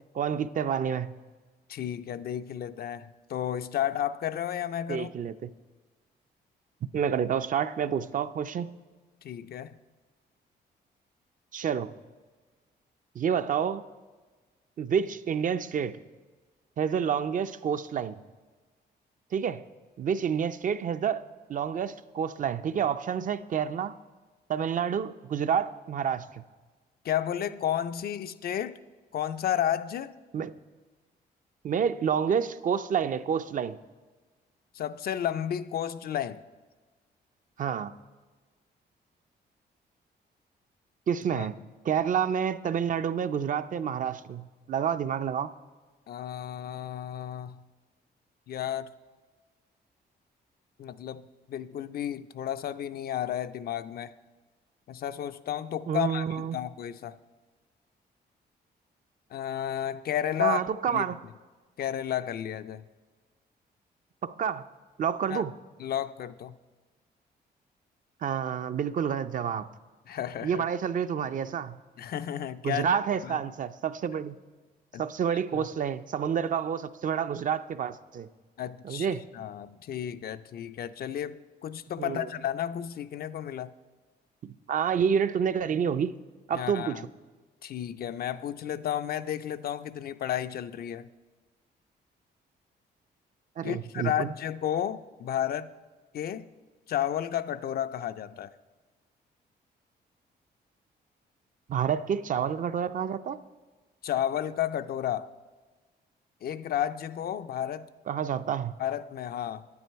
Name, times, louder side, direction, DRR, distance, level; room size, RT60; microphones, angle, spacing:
voice 1, 0.1-1.1 4.9-5.5 6.9-8.7 11.5-11.9 13.2-13.8 14.8-16.0 16.8-18.2 19.3-19.6 20.0-21.2 21.5-24.0 24.5-26.4 30.3-30.5 31.6-33.8 37.6-37.9 41.1-41.5 41.8-45.5 55.9-56.6 60.4-61.2 64.2-64.7 65.0-65.5 68.2-69.7 70.4-71.8 72.6-74.3 75.0-78.3 78.8-79.2 82.0-82.3 84.4-86.1 86.5-87.0 93.6-94.3 101.7-103.4 108.1-108.7, right 7 dB, 45° right, 12 dB, 0.4 m, -29 dB
voice 2, 1.7-5.1 9.2-9.8 27.0-28.8 29.1-30.2 34.7-36.4 41.4-41.5 46.1-47.6 48.5-49.0 50.8-54.1 54.9-57.2 59.3-60.6 60.9-61.0 61.8-62.9 65.3-65.4 65.8-66.6 70.1-70.6 72.0-72.9 73.2-73.4 74.9-75.0 75.5-75.7 78.6-79.1 79.3-83.7 86.5-87.1 87.6-91.1 93.6-95.7 96.1-96.5 96.9-98.5 104.0-105.3 106.4-107.9 108.8-109.7, left 10 dB, 60° left, 12 dB, 0.4 m, -32 dB
9.6 x 9.3 x 4.5 m, 1.3 s
cardioid pair, 95°, 18 cm